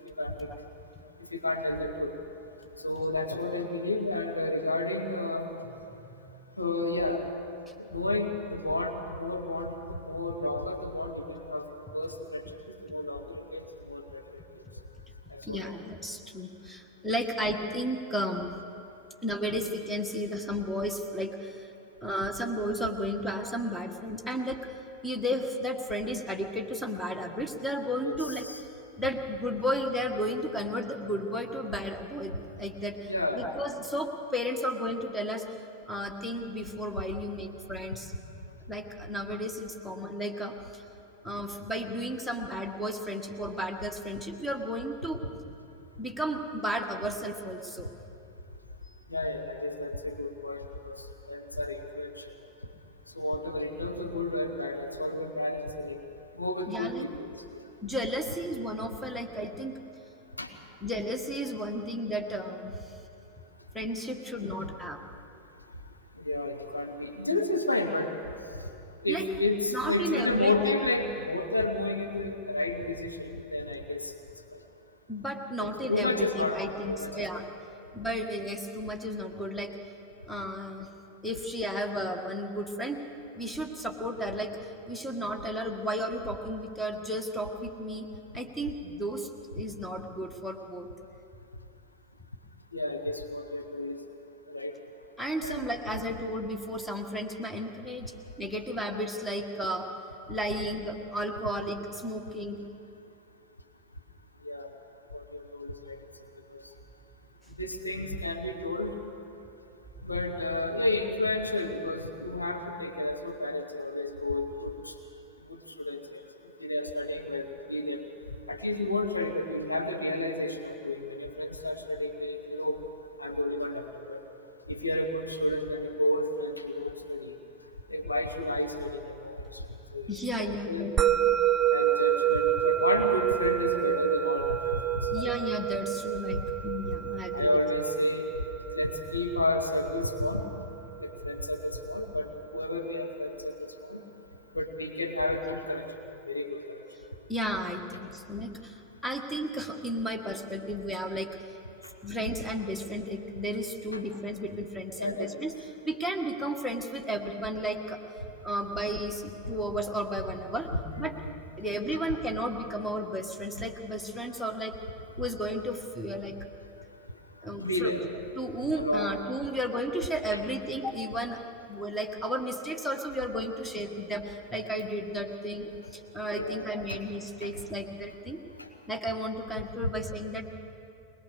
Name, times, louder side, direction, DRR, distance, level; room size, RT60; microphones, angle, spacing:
voice 1, 0.0-0.5 1.3-2.1 2.8-5.5 6.6-7.3 7.8-11.7 11.9-12.4 12.8-14.2 15.3-15.8 28.0-28.2 28.4-28.6 33.0-33.5 49.1-51.0 51.3-52.3 53.1-56.0 56.3-57.3 60.4-60.5 64.4-64.5 66.2-68.1 69.0-74.1 75.6-77.3 92.7-94.0 94.5-94.7 95.4-95.6 104.4-104.7 105.1-106.0 106.5-106.6 107.6-108.9 110.0-114.9 115.8-116.2 116.6-118.0 118.5-122.8 123.2-124.2 124.7-127.3 127.9-129.6 129.9-130.1 130.4-130.9 131.7-135.7 136.3-136.4 137.3-138.3 138.7-140.4 141.0-144.0 144.5-145.9 146.3-146.8 153.9-154.0 155.0-155.3 160.7-161.3 167.6-168.0 168.8-169.1 170.3-170.4 176.3-177.0 177.4-177.5 178.6-178.7, left 2 dB, 80° left, 4 dB, 1.3 m, -31 dB
voice 2, 15.4-18.5 19.2-21.7 22.0-24.6 25.0-28.5 29.0-35.5 35.9-38.1 38.7-40.8 41.2-45.2 46.0-47.9 48.8-48.9 56.7-57.1 57.8-59.8 60.8-63.0 63.7-65.0 69.1-69.2 69.7-70.8 75.1-77.4 77.9-79.8 80.3-80.9 81.2-83.0 83.3-88.1 88.3-89.3 89.5-90.9 95.2-98.1 98.4-99.9 100.3-102.6 108.1-108.2 110.0-110.1 130.1-131.0 131.3-131.4 135.1-137.6 147.3-148.8 149.0-151.3 152.0-155.5 155.8-158.0 158.4-160.7 161.0-161.2 161.6-164.8 165.2-166.4 167.4-167.9 168.4-171.4 171.7-178.4 178.9-180.4, equal, 5° left, 3 dB, 1.8 m, -33 dB
Musical instrument, 131.0-141.6, right 12 dB, 25° right, 0.5 m, -29 dB
21.0 x 21.0 x 6.6 m, 2.7 s
figure-of-eight pair, 90°, 0 cm